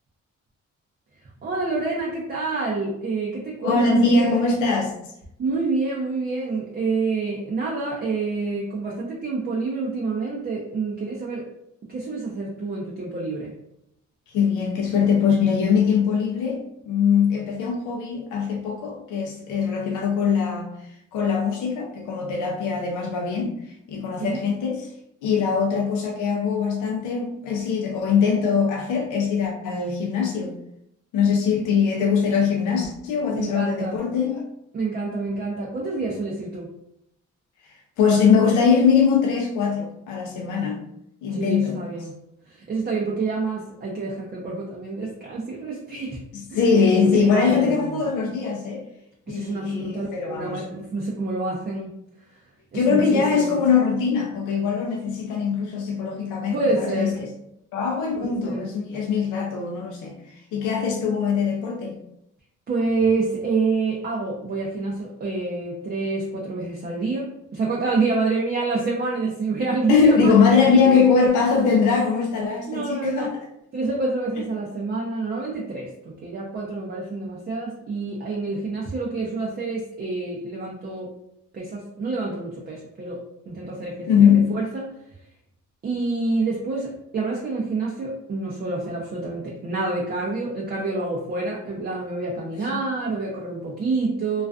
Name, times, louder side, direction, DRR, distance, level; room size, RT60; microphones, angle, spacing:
voice 1, 1.4-4.3 5.4-11.5 11.9-13.5 24.2-24.4 31.7-31.9 33.3-34.1 34.7-36.7 41.3-42.1 42.5-46.2 46.5-46.6 47.1-48.0 49.3-51.9 52.7-53.6 56.5-57.2 58.1-58.7 62.7-71.0 71.9-72.0 72.7-73.3 73.7-81.1 81.5-83.2 83.5-84.8 85.8-94.4, right 3 dB, 30° right, -3 dB, 0.5 m, -27 dB
voice 2, 3.6-4.9 14.3-24.9 25.2-30.6 31.1-34.4 37.6-40.8 41.2-41.8 46.3-48.9 49.3-50.6 52.7-57.1 57.7-62.0 69.9-73.4 84.1-84.4, left 6 dB, 80° left, 0 dB, 0.5 m, -22 dB
2.3 x 2.3 x 2.3 m, 0.79 s
cardioid pair, 90°, 30 cm